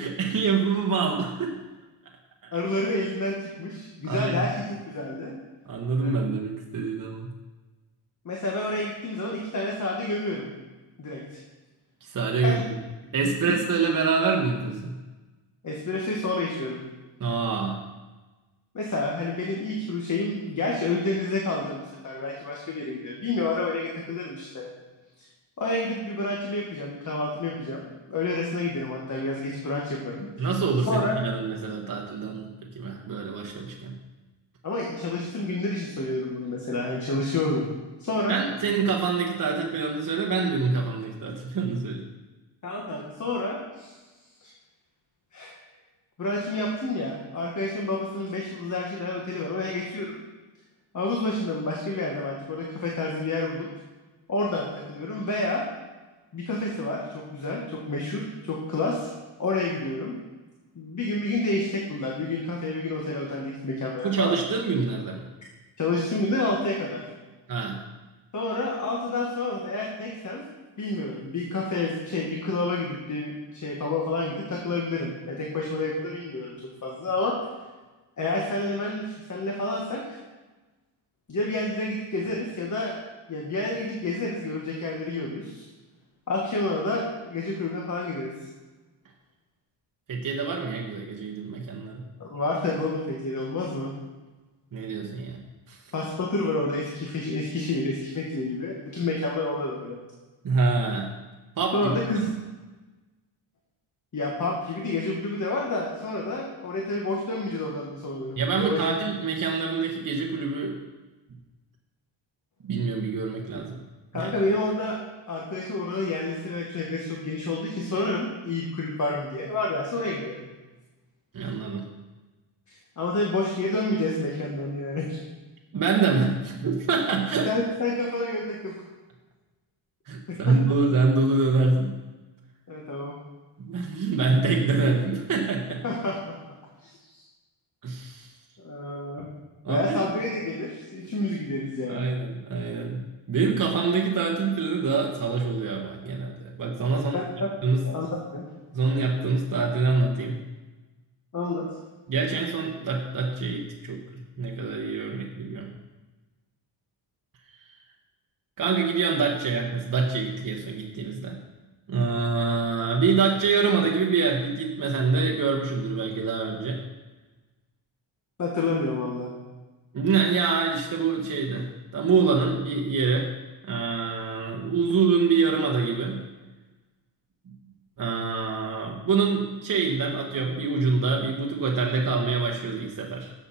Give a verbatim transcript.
Yapımı bal. Arıları elinden çıkmış. Güzel, Aynen. her şey çok güzeldi. Anladım ben demek istediğini ama. Mesela ben oraya gittiğim zaman iki tane sade görüyorum. Direkt. İki sade görüyorum. Espresso ile beraber mi yapıyorsun? Espresso'yu sonra içiyorum. Aa. Mesela hani benim ilk şeyim, gerçi Ölüdeniz'de kaldım bu sefer. Belki başka bir yere gidiyorum. Bilmiyorum, oraya takılırım işte. Oraya gidip bir brunch'ımı yapacağım, bir kahvaltımı yapacağım. Öğle arasına gidiyorum, hatta biraz geç brunch yaparım. Nasıl olur sonra... senin planın mesela tatilden peki ben böyle başlamışken? Ama çalıştığım günler için söylüyorum bunu mesela, yani çalışıyorum. Sonra... Ben senin kafandaki tatil planını söyle, ben benim kafamdaki tatil planını söyleyeyim. Tamam tamam, sonra... Brunch'ımı yaptım ya, arkadaşımın babasının beş yıldızlı her şeyden oteli var, oraya geçiyorum. Havuz başında mı, başka bir yerde var, orada kafe tarzı bir yer bulup oradan takılıyorum veya bir kafesi var, çok güzel, çok meşhur, çok klas, oraya gidiyorum. Bir gün bir gün değişecek bunlar, bir gün kafeye, bir gün otel, oteldeki mekanlar. Bu çalıştığın günlerden mi? Çalıştığım günden altıya kadar. Ha. Sonra altıdan sonra da eğer teksen, bilmiyorum, bir kafeye, şey, bir klaba gidip, bir şey, pub'a falan gidip takılabilirim. E, tek başıma da yapılır bilmiyorum çok fazla ama eğer seninle ben, seninle falansak ya bir yerlere gidip gezeriz ya da ya bir yerlere gidip gezeriz, görecek yerleri görürüz. Akşamına da gece kulübüne falan gideriz. Fethiye'de var mı ya güzel gece gidip mekanlar? Var tabii oğlum, Fethiye'de olmaz mı? Ne diyorsun ya? Paspatur var orada, eski Eskişehir, eski Fethiye gibi. Bütün mekanlar orada böyle. Ha. Pub orada kız. Ya pub gibi de gece kulübü de var da sonra da oraya tabii boş dönmeyeceğiz oradan sonra. Ya ben bu tatil mekanlarındaki gece kulübü bilmiyorum, bir görmek lazım. Kanka yani. Benim orada arkadaşım orada yerlisi ve çevresi çok geniş olduğu için sorarım iyi bir kulüp var mı diye. Var ya, sonra gidelim. Anladım. Ama tabii boş geri dönmeyeceğiz mekandan yani. Ben de mi? sen, sen kafana göre takıl. Sen dolu, sen dolu dönersin. Evet tamam. Ben tek dönerim. Eğer Sabri'ye de gelir, üçümüz gideriz yani. Aynen, aynen. Benim kafamdaki tatil planı daha salaş oluyor ama genelde. Bak sana son yaptığımız, son yaptığımız tatili anlatayım. Anlat. Gerçi en son Datça'ya gittik, çok ne kadar iyi örnek bilmiyorum. Kanka gidiyorsun Datça'ya, mesela Datça'ya gittik en son gittiğimizde. Aa, bir Datça Yarımada gibi bir yer, gitmesen de görmüşsündür belki daha önce. Hatırlamıyorum valla. Ne ya işte bu şeyde, Muğla'nın bir yeri, ee, uzun bir yarımada gibi. Ee, bunun şeyinden atıyorum bir ucunda bir butik otelde kalmaya başlıyoruz ilk sefer.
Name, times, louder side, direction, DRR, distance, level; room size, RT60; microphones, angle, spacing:
voice 1, 0.0-1.6 2.4-2.6 4.0-4.5 5.7-7.3 12.1-12.6 13.1-15.0 17.2-17.8 30.4-32.5 32.7-34.0 38.3-42.0 64.0-65.3 67.5-67.8 90.1-92.0 94.7-95.4 95.7-95.8 100.4-101.1 101.6-102.3 108.4-110.8 112.6-113.8 114.1-114.3 121.3-121.9 125.7-127.5 130.1-132.0 133.6-135.8 137.8-138.3 139.6-140.0 141.9-143.0 143.3-147.1 147.6-147.8 148.7-150.4 152.1-154.0 154.4-155.7 158.6-161.4 161.9-166.8 169.9-171.7 171.9-173.3 173.6-176.2 177.5-177.6 178.0-183.3, right 4 dB, 40° right, 0 dB, 1.1 m, -25 dB
voice 2, 2.5-5.3 6.0-6.1 8.2-10.5 11.0-11.4 12.4-12.6 13.5-13.6 15.6-16.8 18.7-24.7 25.6-30.3 30.9-31.2 34.6-37.7 38.0-38.4 42.6-43.9 44.4-44.5 45.3-45.6 46.2-50.2 50.9-53.7 54.3-55.6 56.3-59.1 59.4-60.1 60.7-64.4 65.8-67.1 68.3-70.4 70.8-77.4 78.2-80.2 81.3-82.9 83.3-85.7 86.3-88.5 92.2-93.9 95.9-100.0 101.7-102.3 104.1-108.8 114.1-115.0 115.3-120.5 122.7-125.2 127.4-128.8 130.3-130.6 132.7-133.2 135.8-136.4 136.8-137.2 138.6-139.3 139.7-142.1 146.9-147.5 147.8-148.1 148.3-148.4 151.3-151.7 168.4-169.3, left 2 dB, 40° left, 0 dB, 1.5 m, -29 dB
13.5 x 7.1 x 4.2 m, 1.2 s
wide cardioid pair, 145°, 47 cm